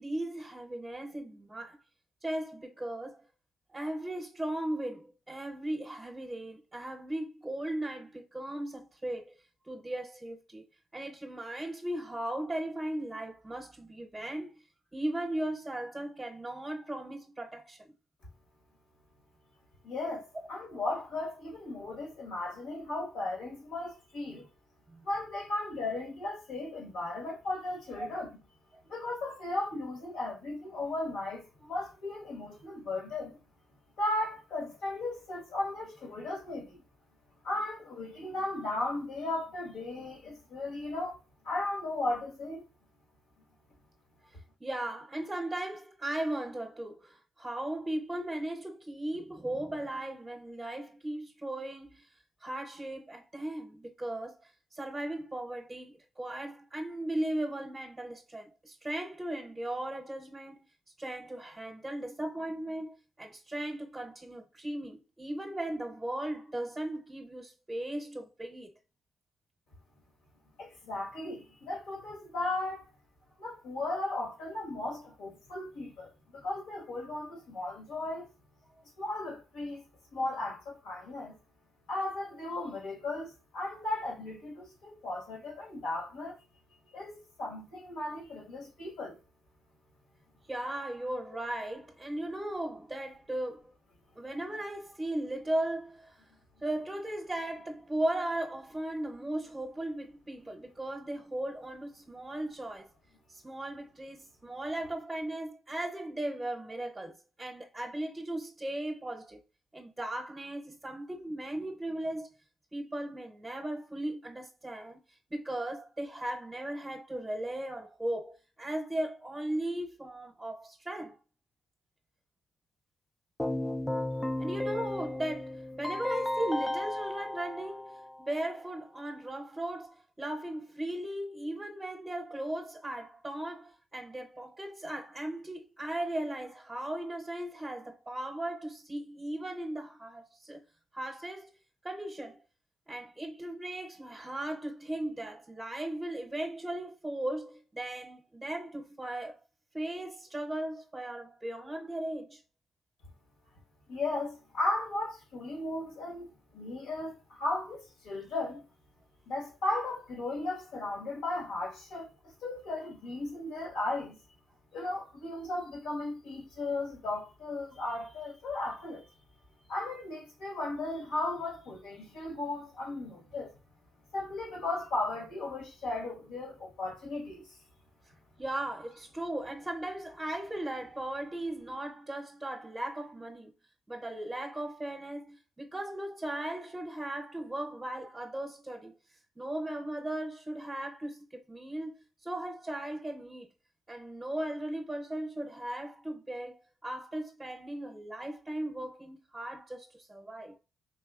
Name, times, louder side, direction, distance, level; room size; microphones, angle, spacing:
voice 1, 0.0-1.8 2.2-3.2 3.7-9.3 9.7-10.6 10.9-14.6 14.9-17.9 24.9-25.0 28.0-28.1 44.6-60.6 61.0-68.7 90.5-93.7 94.2-96.3 96.6-102.9 103.3-109.4 109.7-112.3 112.7-121.2 124.4-140.6 140.9-141.5 141.8-142.4 142.9-149.3 149.7-152.4 178.4-183.5 183.9-188.9 189.4-191.9 192.2-193.5 193.9-200.5, right 1 dB, 15° right, 0.8 m, -37 dB
voice 2, 19.8-24.5 25.0-28.3 28.8-33.4 34.0-36.8 37.4-41.2 41.4-42.6 70.6-72.9 73.4-78.3 79.0-79.8 80.1-81.3 81.9-86.4 86.9-89.2 153.9-158.6 159.3-164.2 164.7-169.1 169.7-173.6 174.1-177.6, left 2 dB, 80° left, 1.5 m, -36 dB
Keyboard (musical), 123.4-128.4, left 1 dB, 10° left, 0.3 m, -34 dB
4.2 x 3.0 x 2.4 m
supercardioid pair, 60°, 0 cm